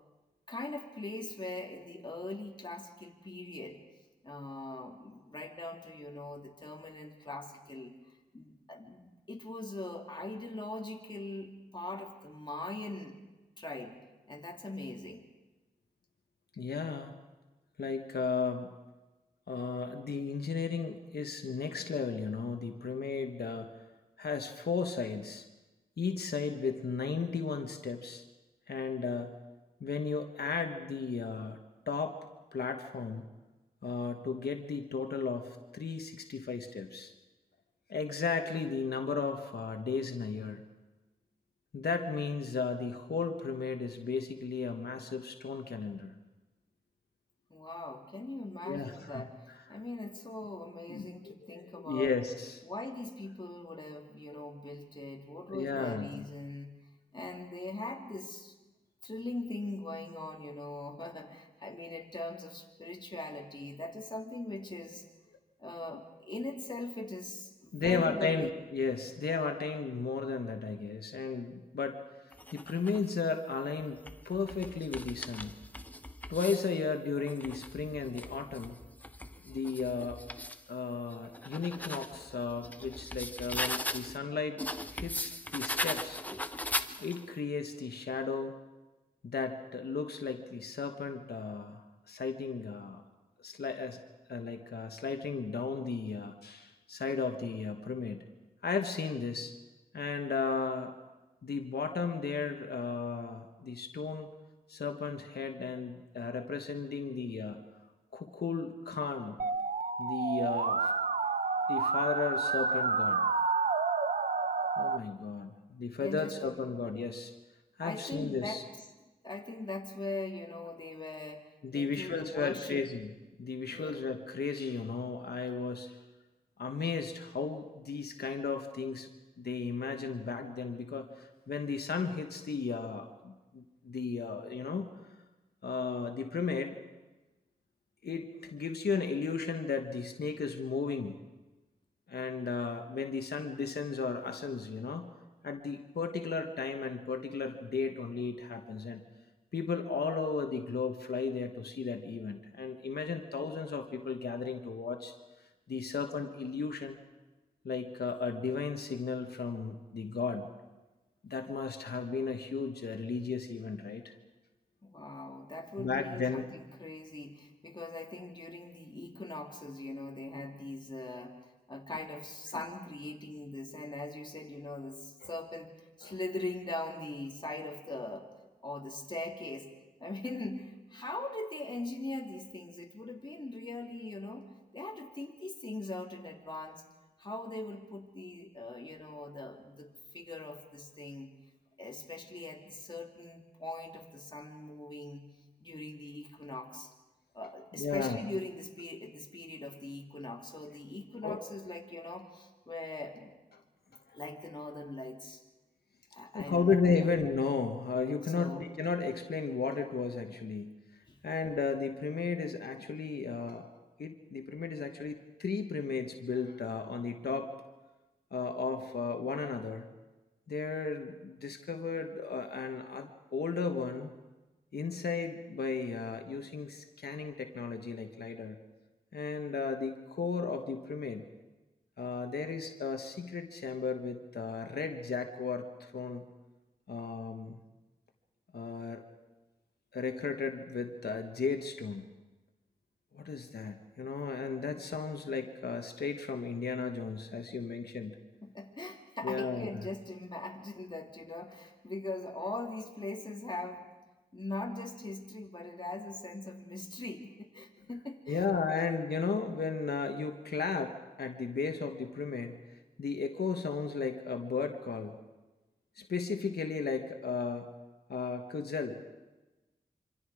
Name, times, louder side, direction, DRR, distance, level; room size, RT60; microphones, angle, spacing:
voice 1, 0.5-3.8 4.2-7.9 8.3-13.2 13.6-14.0 14.3-15.2 47.5-52.2 52.6-56.8 57.1-58.5 59.0-65.1 65.6-68.5 116.0-116.6 117.8-118.6 119.2-122.9 123.7-124.0 164.8-178.3 178.6-179.7 180.0-184.5 184.7-186.8 187.2-189.9 190.1-191.3 191.8-195.3 195.6-196.9 197.3-203.3 204.1-205.4 206.1-207.1 208.3-208.6 211.1-211.2 248.4-253.9 254.3-258.4, left 2 dB, 30° left, 1 dB, 2.8 m, -41 dB
voice 2, 16.6-17.1 17.8-18.7 19.5-23.7 24.2-25.4 26.0-28.2 28.7-29.3 29.8-31.6 31.9-32.1 32.5-33.2 33.8-37.1 37.9-40.6 41.7-46.1 48.6-49.2 50.9-52.6 54.3-54.4 55.5-56.3 67.7-72.0 72.5-74.0 74.2-75.5 76.3-78.7 79.4-80.2 80.7-84.6 84.9-86.2 87.0-88.5 89.2-93.0 93.4-94.0 94.3-98.2 98.6-99.5 99.9-100.9 101.4-104.3 104.7-107.6 108.1-109.4 110.0-110.9 111.7-113.2 114.8-117.3 117.8-118.6 121.6-123.1 123.4-126.0 126.6-129.1 129.4-134.9 135.6-136.8 138.0-141.1 142.1-145.1 145.4-149.0 149.5-155.1 155.7-157.0 157.6-160.5 161.2-164.2 165.8-166.5 175.2-175.3 176.0-176.1 197.8-198.2 201.2-201.4 206.3-210.7 211.2-213.7 214.0-217.5 218.3-219.8 220.5-224.1 224.7-228.6 229.1-231.2 232.0-236.2 236.9-237.6 238.5-239.0 239.9-242.1 243.1-248.2 249.2-249.7 258.3-262.6 263.0-265.2 266.0-267.7 268.1-269.0, left 5 dB, 85° left, 5 dB, 1.3 m, -35 dB
sound 1, 72.3-73.1 73.8-76.7 77.2-80.6 81.1-84.2 84.6-87.3, left 1 dB, 10° left, 0.9 m, -39 dB
Musical instrument, 109.4-115.0, right 4 dB, 55° right, 0.7 m, -30 dB
26.5 x 25.5 x 4.9 m, 1.1 s
wide cardioid pair, 75°, 16 cm